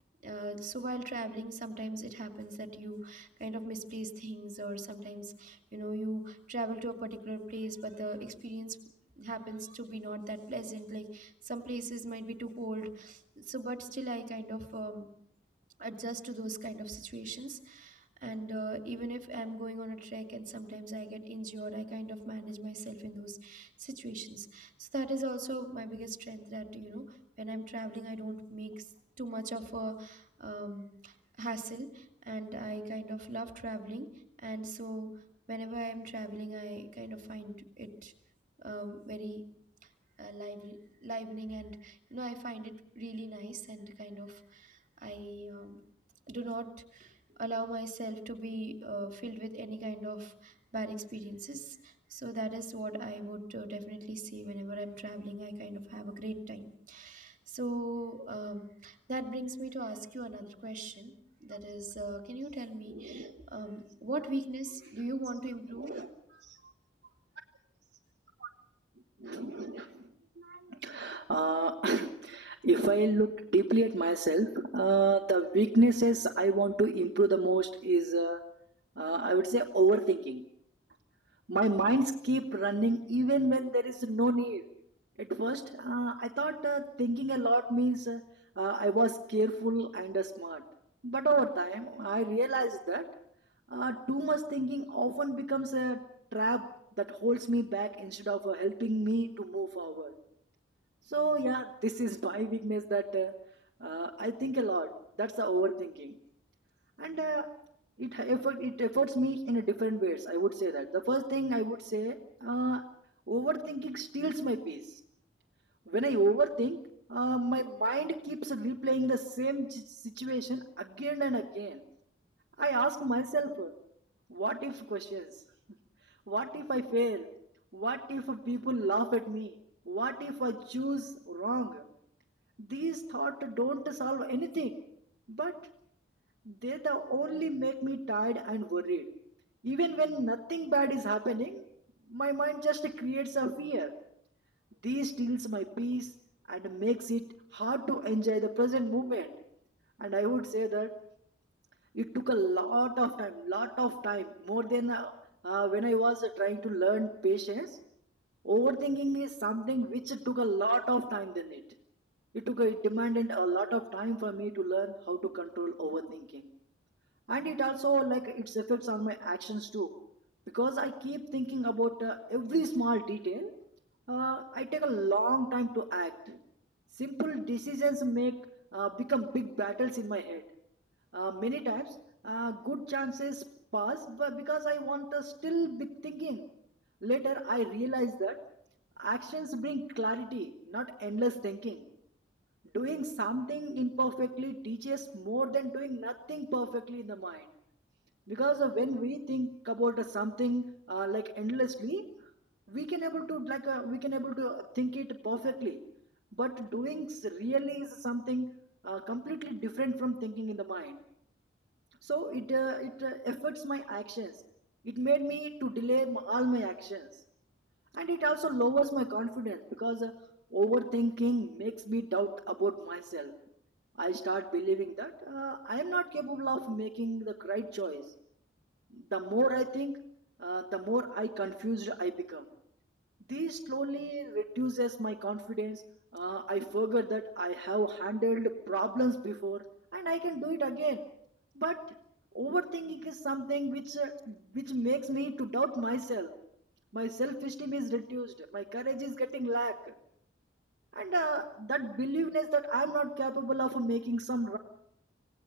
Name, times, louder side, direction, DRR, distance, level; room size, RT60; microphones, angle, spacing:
voice 1, 0.2-8.8 9.2-15.1 15.8-28.9 29.2-34.1 34.4-35.1 35.5-38.1 38.6-39.4 40.2-45.8 46.3-46.7 46.9-61.1 61.4-66.0, right 2 dB, 45° right, 5 dB, 2.4 m, -40 dB
voice 2, 62.9-63.4 65.8-66.1 66.4-66.6 68.4-68.5 69.2-70.1 70.4-78.4 79.0-80.4 81.5-84.6 85.2-88.2 88.6-90.6 91.0-93.0 93.7-96.0 96.3-96.6 97.0-100.1 101.1-103.3 103.8-104.9 105.2-106.1 107.0-107.5 108.0-112.1 112.4-112.8 113.3-115.0 115.9-116.8 117.1-121.8 122.6-123.7 124.3-125.4 126.3-127.3 127.7-129.6 129.9-131.8 132.6-134.8 135.3-135.5 136.5-139.0 139.6-141.6 142.1-143.9 144.8-146.1 146.5-147.2 147.5-149.3 150.0-150.9 151.9-155.1 155.4-157.8 158.4-161.6 162.3-166.5 167.3-169.9 170.5-173.5 174.1-176.4 177.0-178.3 178.7-180.4 181.1-181.9 182.2-183.4 183.7-186.4 187.0-188.3 189.0-191.8 192.7-197.5 198.3-202.0 202.7-205.8 206.4-208.5 208.8-211.0 212.0-214.3 214.8-217.1 217.9-220.1 220.5-223.3 224.0-228.0 229.1-229.9 230.4-232.5 233.3-235.8 236.1-239.6 239.9-241.0 241.6-241.8 242.3-246.3 246.9-249.9 250.9-254.6, right 2 dB, 60° right, 3 dB, 1.3 m, -31 dB
26.5 x 18.0 x 6.7 m, 0.71 s
head